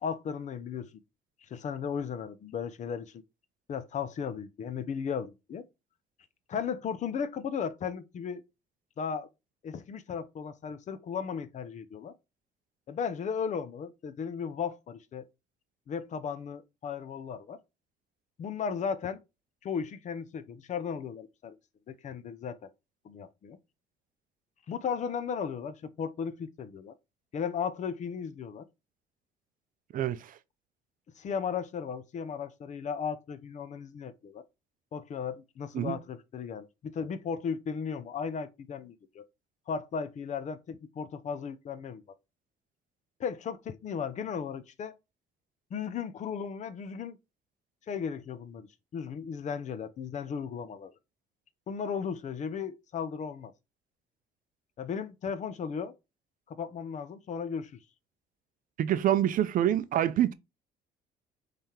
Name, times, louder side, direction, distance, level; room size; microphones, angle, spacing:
voice 1, 0.0-0.9 1.5-3.2 3.7-5.6 6.5-8.4 9.0-9.3 9.6-12.1 12.9-15.2 15.9-17.6 18.4-19.2 19.6-21.5 21.9-22.7 23.0-23.6 24.7-26.9 27.3-28.6 31.2-34.4 34.9-39.2 39.7-42.0 43.2-44.9 45.7-47.2 47.9-48.7 48.9-50.9 51.7-53.5 54.8-55.9 56.5-57.8, left 6 dB, 45° left, 0.6 m, -35 dB
voice 2, 58.8-60.3, right 11 dB, 55° right, 0.5 m, -26 dB
5.5 x 3.4 x 2.8 m
cardioid pair, 110°, 17 cm